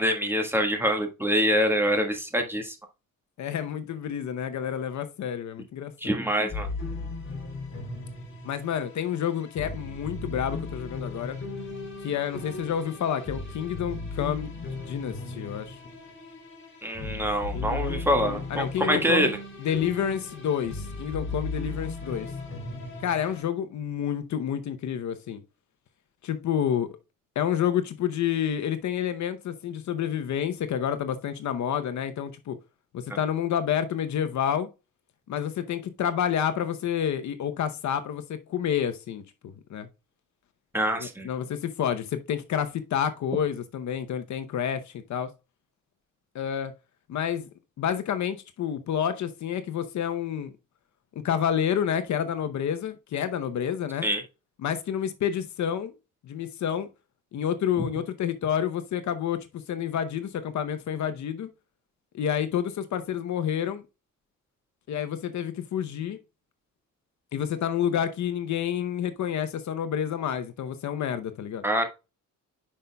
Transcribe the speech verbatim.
Academia, sabe, de roleplay, era, eu era viciadíssimo. É muito brisa, né? A galera leva a sério, é muito engraçado. Demais, mano. Mas, mano, tem um jogo que é muito brabo que eu tô jogando agora, que é, não sei se você já ouviu falar, que é o Kingdom Come Dynasty, eu acho. Não, não ouvi falar. Ah, não, como, como é que é ele? Deliverance dois. Kingdom Come Deliverance dois. Cara, é um jogo muito, muito incrível, assim. Tipo, é um jogo tipo de... Ele tem elementos, assim, de sobrevivência, que agora tá bastante na moda, né? Então, tipo, você tá no mundo aberto medieval, mas você tem que trabalhar pra você... Ou caçar pra você comer, assim, tipo, né? Ah, sim. Senão você se fode. Você tem que craftar coisas também, então ele tem crafting e tal. Uh, mas, basicamente, tipo, o plot, assim, é que você é um, um cavaleiro, né, que era da nobreza, que é da nobreza, né? Sim. Mas que numa expedição de missão em outro, em outro território, você acabou, tipo, sendo invadido, seu acampamento foi invadido, e aí todos os seus parceiros morreram, e aí você teve que fugir, e você tá num lugar que ninguém reconhece a sua nobreza mais, então você é um merda, tá ligado? Ah.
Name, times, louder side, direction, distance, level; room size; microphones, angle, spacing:
voice 1, 0.0-2.7 6.0-6.7 16.8-19.3 33.1-33.2 40.7-41.3 54.0-54.2 71.6-71.8, equal, 5° right, 1.5 m, -25 dB
voice 2, 3.4-6.2 8.4-11.4 12.0-15.8 17.5-19.3 19.6-22.3 23.0-25.4 26.2-26.9 27.4-32.6 32.9-34.7 35.3-39.9 41.0-45.3 46.3-46.7 47.1-47.5 47.8-50.5 51.2-54.1 54.6-55.9 56.2-56.9 57.3-61.5 62.1-63.8 64.9-66.2 67.3-71.6, left 9 dB, 60° left, 0.8 m, -29 dB
sound 1, 6.5-23.4, left 3 dB, 35° left, 3.2 m, -37 dB
10.0 x 5.3 x 2.2 m
cardioid pair, 145°, 33 cm